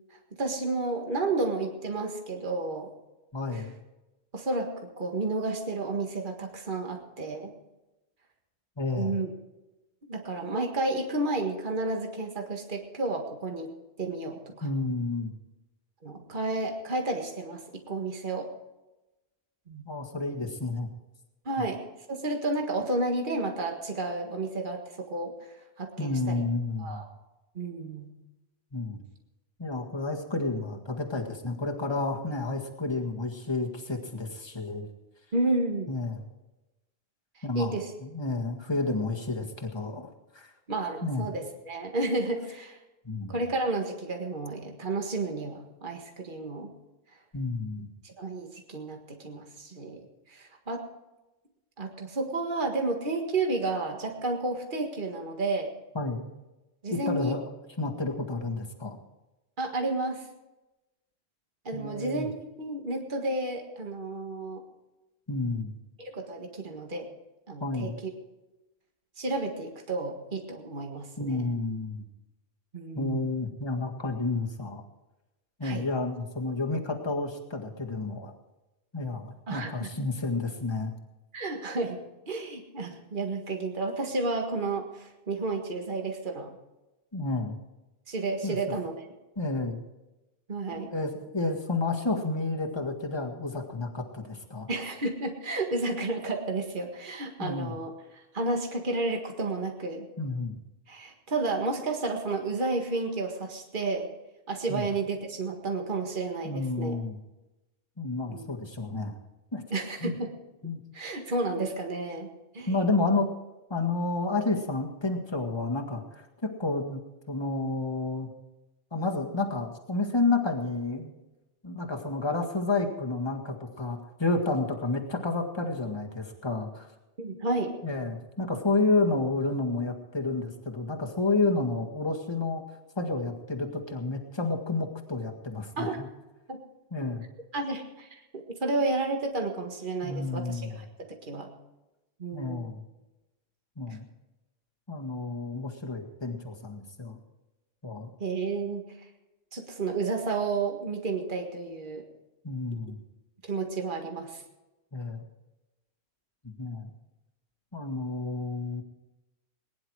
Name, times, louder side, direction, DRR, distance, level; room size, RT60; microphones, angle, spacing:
voice 1, 0.1-2.9 3.5-3.6 4.3-7.5 9.0-9.3 10.1-13.7 14.0-14.7 16.0-18.5 19.7-19.8 21.5-21.8 22.1-26.4 26.8-27.1 27.6-28.1 35.3-35.9 37.4-37.9 40.7-42.8 43.3-46.7 48.0-50.8 51.8-55.7 56.8-57.4 59.6-60.2 61.7-62.3 62.6-64.6 66.0-67.1 67.5-68.1 69.2-71.5 72.7-73.3 75.6-75.8 79.5-79.9 81.3-82.0 82.3-86.5 88.1-88.9 90.5-90.9 94.7-100.1 100.9-104.1 104.5-107.0 108.3-108.5 109.7-110.3 110.9-112.3 112.5-112.8 127.2-127.7 135.8-136.0 136.5-136.6 137.5-140.8 141.2-141.5 142.2-142.7 143.9-144.0 148.2-148.8 149.5-152.0 153.4-154.4, right 3 dB, 45° right, 2 dB, 1.9 m, -31 dB
voice 2, 3.3-3.7 8.8-9.2 14.6-15.3 19.9-20.9 26.0-27.0 28.7-29.0 29.6-34.9 35.9-36.2 37.4-40.1 40.3-40.5 41.0-41.2 43.0-43.4 47.3-47.9 55.9-56.3 56.9-57.5 57.8-59.0 61.7-62.3 65.3-65.7 67.6-68.0 71.2-72.0 73.0-74.8 75.6-78.3 78.9-80.9 87.1-87.6 88.4-88.6 89.4-89.8 90.7-94.7 97.4-97.7 100.2-100.6 104.7-104.8 106.4-107.2 108.0-109.1 109.5-109.6 110.0-110.1 110.6-110.8 112.7-113.3 113.7-116.3 116.6-117.0 117.3-118.3 118.9-121.1 121.6-126.9 127.8-132.6 133.0-136.1 136.9-137.3 140.0-140.8 142.3-142.8 143.8-144.1 144.9-147.2 147.8-148.1 152.4-153.0 154.9-155.2 156.4-156.9 157.7-158.8, left 3 dB, 20° left, 2 dB, 1.8 m, -30 dB
20.5 x 10.5 x 4.8 m, 1.0 s
omnidirectional pair, 1.2 m